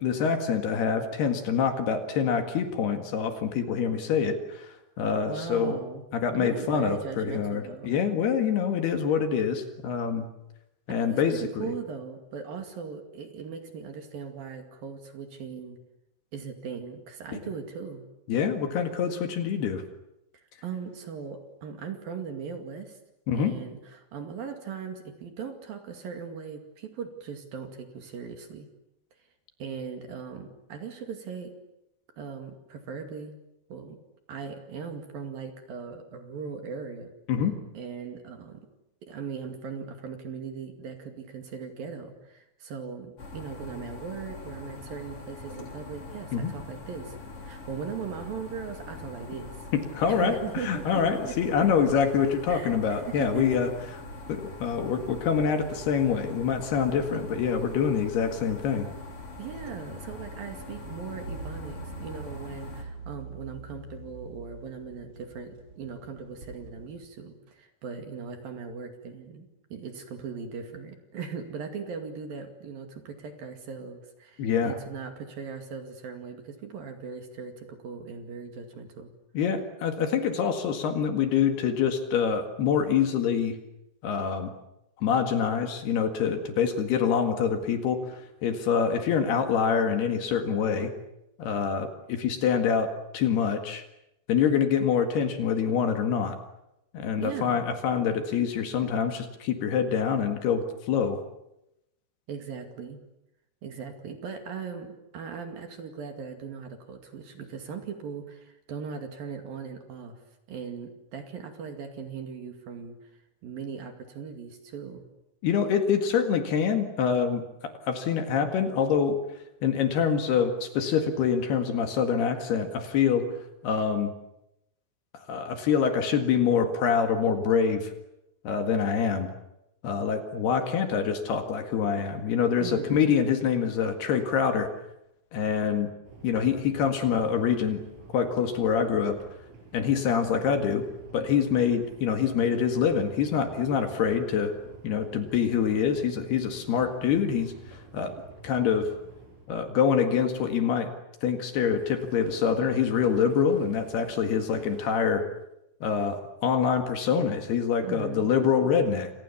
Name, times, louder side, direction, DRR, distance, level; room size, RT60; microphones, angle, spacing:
voice 1, 0.0-5.8 6.1-10.3 10.9-11.7 17.3-17.4 18.3-19.8 23.3-23.6 37.3-37.5 46.3-46.5 49.7-53.7 54.3-58.9 74.4-74.8 79.4-83.6 84.0-84.5 85.0-90.9 91.4-93.8 94.3-96.4 96.9-101.2 115.4-119.2 119.6-123.3 123.6-124.1 125.3-127.9 128.4-129.3 129.8-134.7 135.3-135.9 136.2-137.8 138.1-139.2 139.7-140.9 141.1-144.6 144.8-148.1 148.4-148.9 149.5-150.9 151.2-155.3 155.8-159.1, left 7 dB, 60° left, 6 dB, 3.7 m, -25 dB
voice 2, 5.3-6.0 6.3-7.9 10.9-15.8 16.3-18.1 20.3-23.0 23.3-28.7 29.6-31.5 32.2-33.4 33.7-34.0 34.3-37.1 37.7-38.7 39.0-49.6 50.1-51.3 52.5-53.6 59.4-79.1 97.2-97.7 102.3-103.0 103.6-110.2 110.5-113.1 113.4-115.1 132.6-133.1 157.8-158.3, right 6 dB, 55° right, 5 dB, 3.7 m, -39 dB
PC fans and hard drive closeup, 43.2-62.8, left 3 dB, 30° left, 4.1 m, -43 dB
sound 1, 52.1-67.0, right 4 dB, 35° right, 3.8 m, -47 dB
sound 2, 136.0-149.6 151.4-154.9, right 3 dB, 85° right, 8.0 m, -50 dB
29.0 x 27.5 x 7.2 m, 0.87 s
omnidirectional pair, 5.5 m